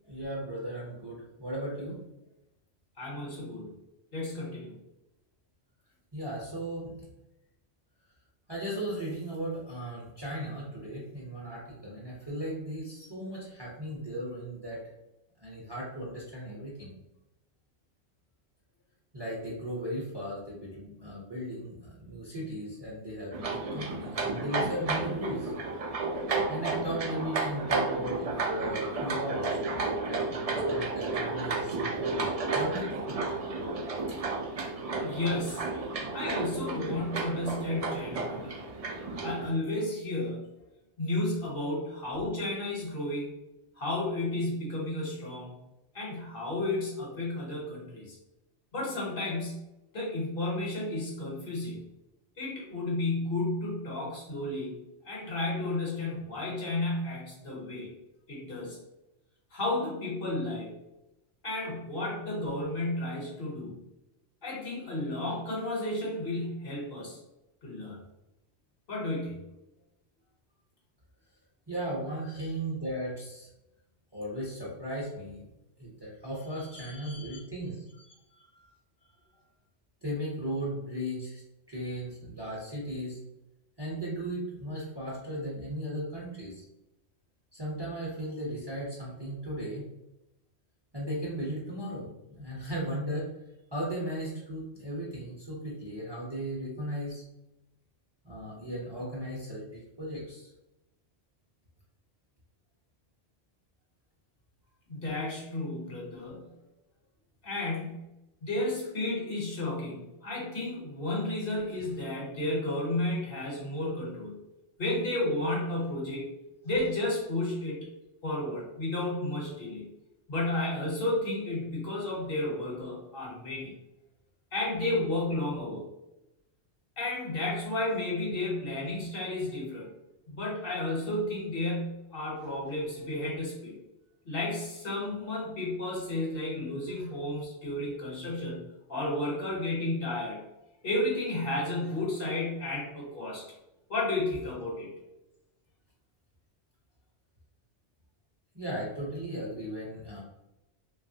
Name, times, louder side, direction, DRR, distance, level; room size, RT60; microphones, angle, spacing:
voice 1, 0.1-2.0 6.1-7.1 8.5-14.8 15.4-16.9 19.1-25.5 26.5-33.2 71.7-73.5 74.1-75.5 75.8-77.8 80.0-81.4 81.7-83.2 83.8-86.7 87.5-89.8 90.9-93.3 93.7-97.2 98.2-100.5 148.5-150.2, equal, 25° right, -6 dB, 0.6 m, -36 dB
voice 2, 3.0-3.7 4.1-4.7 35.0-35.7 36.1-38.6 39.2-40.5 41.0-43.3 43.8-45.5 45.9-48.2 48.7-49.7 49.9-51.8 52.4-54.7 55.0-57.9 58.3-58.8 59.5-60.8 61.4-63.8 64.4-67.2 67.6-68.0 68.9-69.4 76.8-77.4 78.3-78.4 104.9-106.4 107.4-108.1 108.4-114.3 114.8-116.2 116.6-117.9 118.2-119.8 120.3-123.7 124.5-125.9 127.0-129.9 130.3-133.7 134.2-138.6 138.9-140.4 140.8-143.5 143.9-144.9, left 2 dB, 55° left, -3 dB, 1.0 m, -32 dB
sound 1, 23.3-39.5, right 3 dB, 70° right, 0.3 m, -32 dB
3.1 x 2.4 x 2.6 m, 0.92 s
omnidirectional pair, 1.2 m